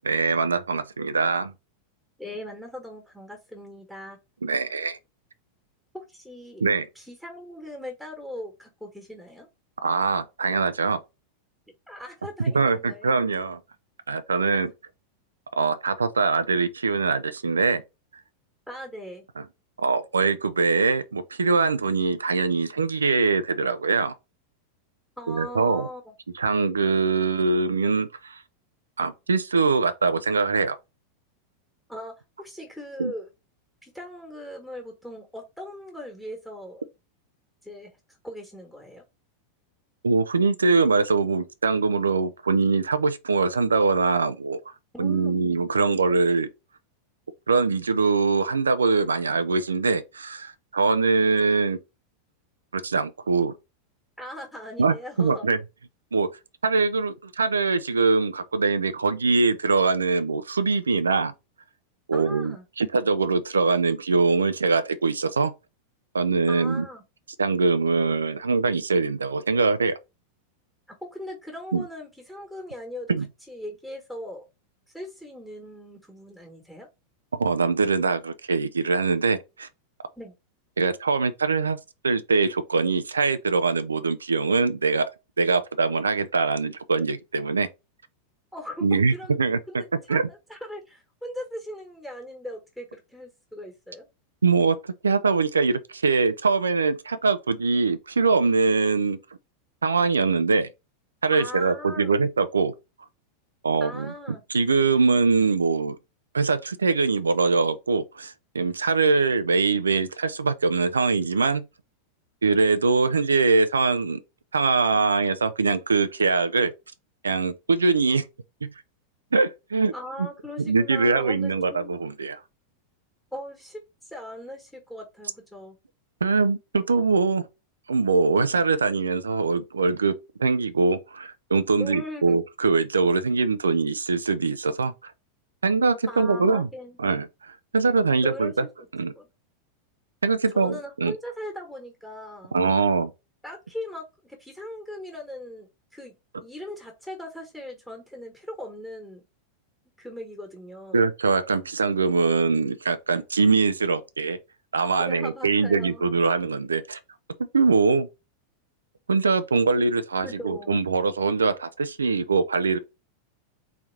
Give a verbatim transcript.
네, 만나서 반갑습니다. 네, 만나서 너무 반갑습니다. 네. 혹시 네. 비상금을 따로 갖고 계시나요? 아, 당연하죠. 아, 당연한 거예요? 그럼요. 아, 저는 어, 다섯 살 아들을 키우는 아저씨인데, 아, 네. 어, 월급에 뭐 필요한 돈이 당연히 생기게 되더라고요. 그래서 어, 비상금은 아, 필수 같다고 생각을 해요. 아, 혹시 그 비상금을 보통 어떤 걸 위해서 이제 갖고 계시는 거예요? 뭐 흔히들 말해서 뭐 비상금으로 본인이 사고 싶은 걸 산다거나 뭐 음, 본인이 뭐 그런 거를 그런 위주로 한다고 많이 알고 계신데, 저는 그렇지 않고, 아, 아니에요. 네. 뭐, 차를, 그- 차를 지금 갖고 다니는데, 거기에 들어가는 뭐 수리비나, 뭐, 아, 기타적으로 들어가는 비용을 제가 대고 있어서, 저는 아, 비상금은 항상 있어야 된다고 생각을 해요. 어, 근데 그런 음. 거는 비상금이 아니어도 같이 얘기해서 쓸 수 있는 부분 아니세요? 어, 남들은 다 그렇게 얘기를 하는데, 어, 네. 제가 처음에 차를 샀을 때의 조건이 차에 들어가는 모든 비용은 내가, 내가 부담을 하겠다라는 조건이었기 때문에, 어, 그런, 근데 차, 차를 혼자 쓰시는 게 아닌데 어떻게 그렇게 할 수가 있어요? 뭐 어떻게 하다 보니까 이렇게 처음에는 차가 굳이 필요 없는 상황이었는데 차를 제가 아, 고집을 했었고, 어 아, 지금은 뭐 회사 출퇴근이 멀어져 갖고 지금 차를 매일매일 탈 수밖에 없는 상황이지만, 그래도 현재 상황 상황에서 그냥 그 계약을 그냥 꾸준히 아, 유지를 그러시구나. 하고 어, 근데 있는 좀, 거라고 보면 돼요. 어, 쉽지 않으실 것 같아요. 그죠? 음, 또 뭐, 뭐, 회사를 다니면서 월, 월급 생기고, 용돈도 음, 있고, 그 외적으로 생기는 돈이 있을 수도 있어서, 생각했던 아, 것보다, 하긴. 예, 회사를 다니다 그러실 보니까, 수 있을 음, 것 같아요. 생각했던, 저는 음, 혼자 살다 보니까 어, 딱히 막 이렇게 비상금이라는 그 이름 자체가 사실 저한테는 필요가 없는 금액이거든요. 그렇죠. 약간 비상금은 약간 비밀스럽게 나만의 아, 개인적인 맞아요. 돈으로 하는 건데, 어차피 뭐, 혼자 돈 관리를 다 하시고, 그래서 돈 벌어서 혼자 다 쓰시고, 관리를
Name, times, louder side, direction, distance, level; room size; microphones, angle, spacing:
voice 1, 0.0-1.5 4.4-5.0 6.6-6.9 9.8-11.0 12.5-13.6 14.1-14.7 15.6-17.8 19.4-19.5 19.8-24.1 25.3-25.9 26.3-28.4 29.0-30.8 33.0-33.1 40.0-44.6 45.0-46.5 47.5-51.8 52.7-53.5 54.8-55.6 56.1-56.3 56.6-61.3 62.1-65.5 66.1-66.9 67.4-70.0 71.7-71.8 73.1-73.3 77.4-79.7 80.8-81.8 82.0-85.1 85.4-87.7 88.8-89.6 89.9-90.2 94.4-94.8 95.0-99.2 99.8-100.7 101.2-102.7 103.6-104.1 104.5-106.0 106.3-111.7 112.4-114.2 114.5-116.7 117.2-118.2 118.6-118.7 119.3-119.9 120.2-120.3 120.6-122.4 126.2-127.5 127.9-130.1 130.4-135.1 135.6-136.7 137.0-138.7 138.9-139.1 140.2-141.1 142.5-143.1 150.9-154.4 154.7-157.0 157.5-158.1 159.1-162.8, right 4 dB, 75° right, 0.5 m, -23 dB
voice 2, 2.2-4.2 5.9-6.7 6.9-9.5 11.9-13.2 18.7-19.3 25.2-26.1 31.9-33.3 33.8-36.9 37.6-37.9 38.2-39.0 44.9-45.4 54.2-55.5 62.1-62.7 66.5-67.0 71.0-73.1 73.5-74.4 74.9-76.9 80.2-80.4 88.5-89.4 89.7-94.1 101.3-102.2 103.8-104.4 119.9-121.9 123.3-125.8 131.8-132.4 136.1-137.0 138.2-138.5 138.8-138.9 139.1-139.3 140.5-142.5 143.4-149.2 150.0-151.1 155.0-156.0 160.2-160.7, left 1 dB, ahead, 1.4 m, -39 dB
4.1 x 2.8 x 3.3 m
figure-of-eight pair, 90°, 0 cm